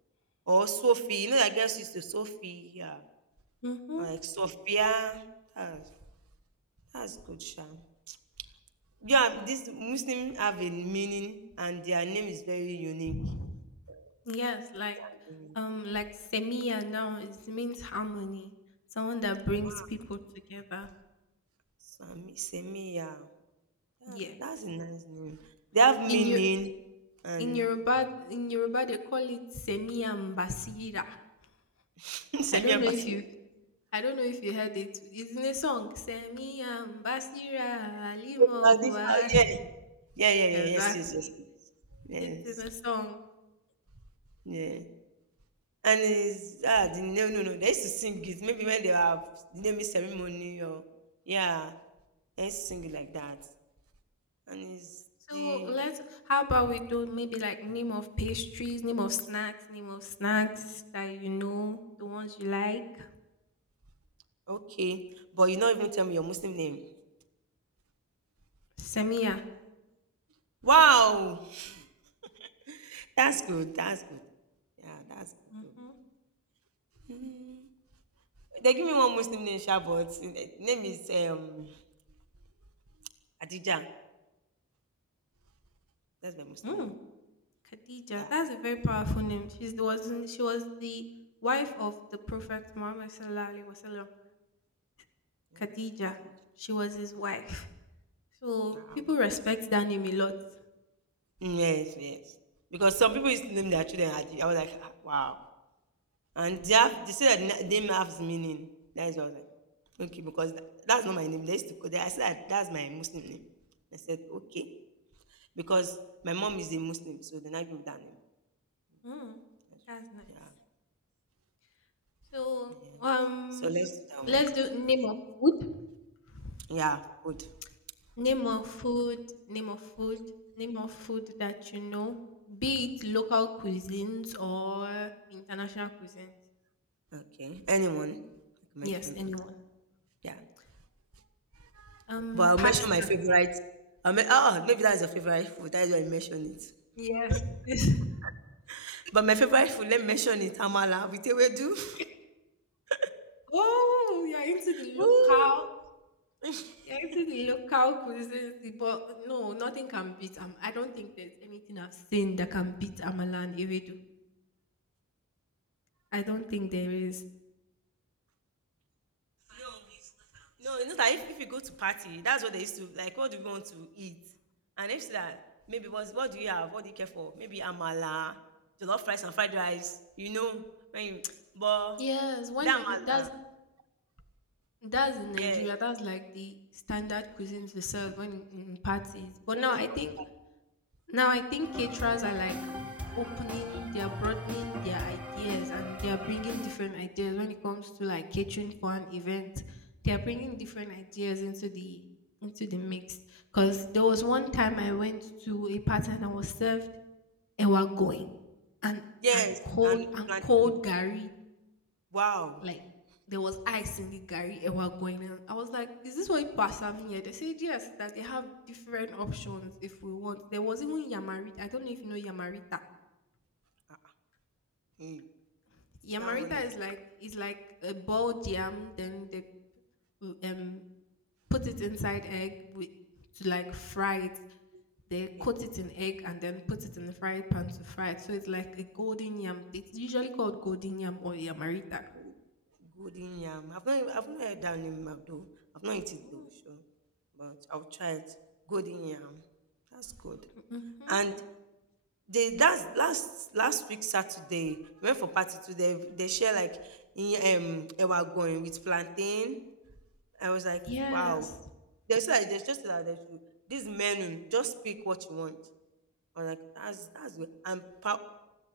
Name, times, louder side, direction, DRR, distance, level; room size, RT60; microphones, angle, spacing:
voice 1, 0.5-3.0 4.0-5.2 5.6-5.8 6.9-7.8 8.1-8.2 9.0-13.2 13.9-14.1 15.0-15.5 19.6-19.8 22.0-23.3 24.0-25.4 25.7-26.7 27.2-27.6 32.0-33.2 38.4-39.6 40.2-41.2 42.1-42.4 44.4-44.9 45.8-49.2 49.5-50.8 51.3-51.7 52.4-53.4 54.5-54.9 55.3-55.7 64.5-65.0 65.3-66.8 70.6-71.8 72.4-74.2 74.8-75.3 75.6-75.7 77.1-77.7 78.5-81.7 83.4-83.9 86.2-86.9 88.2-88.3 101.4-102.2 102.7-105.4 106.4-108.7 108.9-109.4 110.0-110.5 110.9-113.4 114.1-114.7 115.6-116.0 116.2-118.1 120.3-120.4 123.1-123.3 123.6-124.3 126.7-127.4 137.1-138.2 138.8-139.2 140.2-140.4 142.3-143.5 144.0-146.5 147.3-147.4 148.7-152.0 153.0-153.1 154.9-155.6 156.4-156.7 169.5-169.8 170.6-174.1 174.8-175.4 175.7-178.4 178.8-180.6 180.9-181.2 181.5-182.0 182.6-183.3 185.4-185.7 188.1-188.2 189.5-189.8 209.2-209.6 209.8-210.0 210.3-210.4 212.1-212.6 225.0-225.2 226.2-226.6 235.4-235.5 242.1-242.3 243.0-245.4 245.8-246.8 247.4-248.2 248.7-249.4 249.9-250.4 251.1-251.3 252.3-253.2 253.5-256.8 257.2-259.6 260.4-260.8 261.1-261.5 262.1-263.4 263.7-265.6 266.4-268.2, right 4 dB, 80° right, 11 dB, 1.4 m, -29 dB
voice 2, 3.6-4.1 13.1-13.6 14.3-15.0 15.6-18.5 19.0-20.2 20.5-20.9 24.1-24.4 26.1-26.4 27.4-29.4 29.7-31.2 32.5-33.2 33.9-39.4 40.5-41.0 41.2-41.3 42.2-43.2 55.3-63.1 68.8-69.4 75.5-75.9 86.6-87.0 87.9-91.0 91.4-91.9 92.3-94.1 95.6-96.2 96.6-97.7 98.4-98.8 99.1-100.3 119.0-119.4 119.9-120.2 122.3-123.7 124.3-125.7 126.4-126.5 128.2-129.2 129.5-130.2 130.6-132.2 132.5-136.3 138.8-139.5 142.1-143.1 147.0-148.0 153.5-155.6 156.9-164.0 166.1-167.2 181.2-181.3 182.0-183.3 184.8-186.5 186.9-190.1 191.1-192.5 193.2-199.6 200.0-202.0 202.4-206.9 207.6-208.3 208.8-209.0 209.3-211.3 212.6-212.8 213.3-222.8 226.0-227.6 227.8-229.4 230.2-230.8 231.5-232.9 233.4-234.3 235.1-242.0 246.2-246.5 250.7-251.2 260.9-261.4, left 3 dB, 65° left, 9 dB, 1.8 m, -32 dB
sound 1, 191.6-196.8, left 1 dB, 5° right, 2.7 m, -39 dB
20.5 x 16.0 x 9.6 m, 0.97 s
head